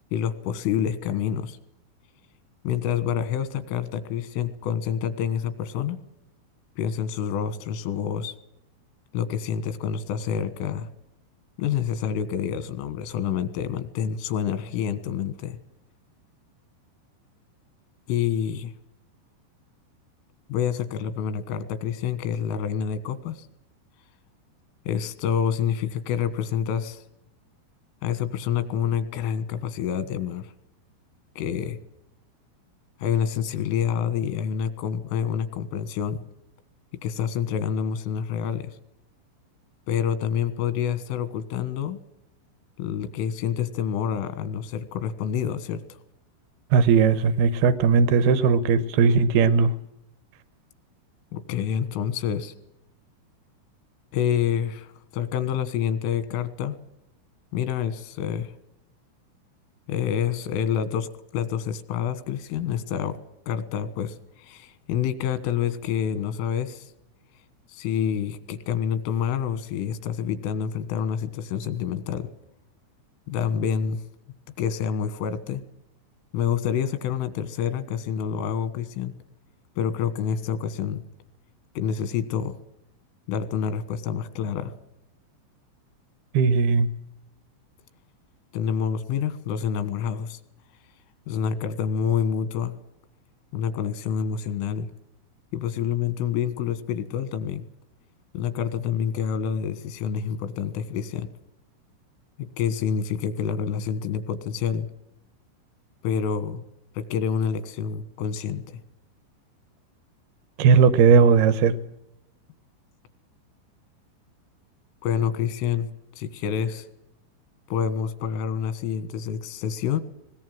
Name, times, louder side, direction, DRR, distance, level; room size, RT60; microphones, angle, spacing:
voice 1, 0.1-1.6 2.7-6.0 6.8-8.4 9.1-10.9 11.6-15.6 18.1-18.7 20.5-23.5 24.9-27.0 28.0-30.5 31.4-31.8 33.0-36.2 37.0-38.7 39.9-42.0 42.8-45.8 51.3-52.5 54.1-56.8 57.5-58.5 59.9-63.2 63.5-66.9 67.7-72.3 73.3-74.0 74.6-75.6 76.3-79.2 79.8-81.0 81.8-82.6 83.3-84.7 88.5-90.4 91.3-92.7 93.5-94.9 95.5-97.7 98.3-101.3 102.4-104.9 106.0-106.6 107.0-108.8 115.0-115.9 116.2-116.9 117.7-120.0, left 8 dB, 90° left, 12 dB, 4.0 m, -27 dB
voice 2, 46.7-49.7 86.3-86.9 110.6-111.8, right 5 dB, 75° right, 13 dB, 2.3 m, -18 dB
22.5 x 20.5 x 7.7 m, 0.84 s
omnidirectional pair, 5.6 m